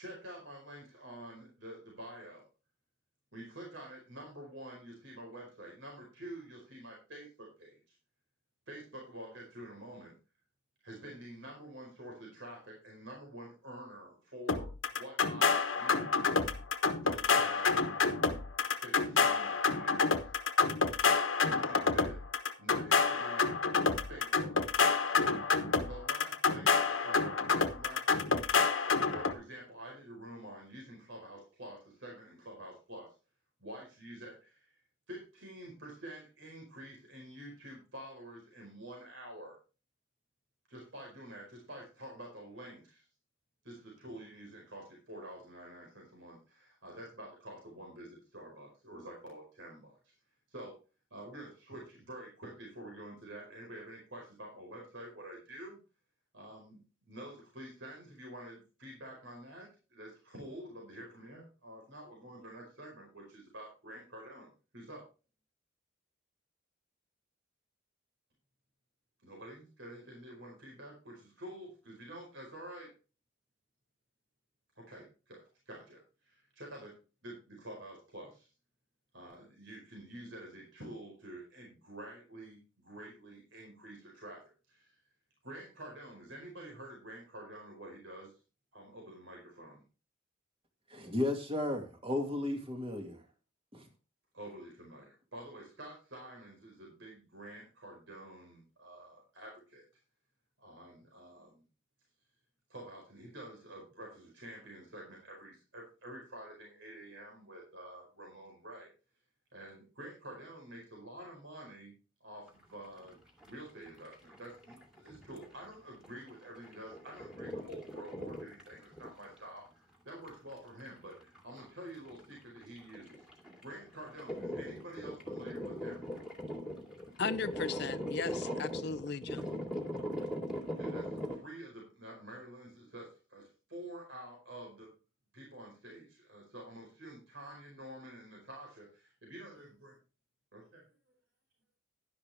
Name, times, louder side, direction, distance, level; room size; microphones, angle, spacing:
voice 1, 0.0-2.4 3.3-7.7 8.7-10.2 10.8-14.7 15.0-16.2 17.0-17.7 18.8-20.1 21.4-22.2 22.6-23.5 24.1-24.6 25.7-28.7 29.1-33.1 33.6-34.4 35.1-39.6 40.7-43.0 43.6-49.9 50.5-50.8 51.1-55.8 56.3-64.5 64.7-65.0 69.2-72.9 74.8-76.0 76.6-76.9 77.2-78.4 79.1-84.4 85.4-88.3 88.7-89.8 94.3-99.8 100.6-101.6 102.7-108.9 109.5-112.0 112.2-113.2 113.4-119.6 120.0-121.2 121.4-123.2 123.6-126.0 130.7-131.1 131.3-133.4 133.7-134.9 135.3-138.9 139.2-139.9 140.5-140.8, right 1 dB, 75° right, 4.8 m, -48 dB
sound 1, 14.5-29.3, left 4 dB, 80° left, 1.2 m, -28 dB
voice 2, 90.9-93.2 93.7-93.8, left 2 dB, 25° right, 2.3 m, -34 dB
sound 2, 112.5-113.6 113.9-115.7 116.0-119.4 119.7-119.8 120.3-120.5 120.8-120.9 121.2-121.7 122.0-131.4, equal, 5° right, 2.3 m, -40 dB
voice 3, 127.2-129.5, left 4 dB, 55° left, 0.6 m, -36 dB
11.5 x 10.5 x 3.5 m
head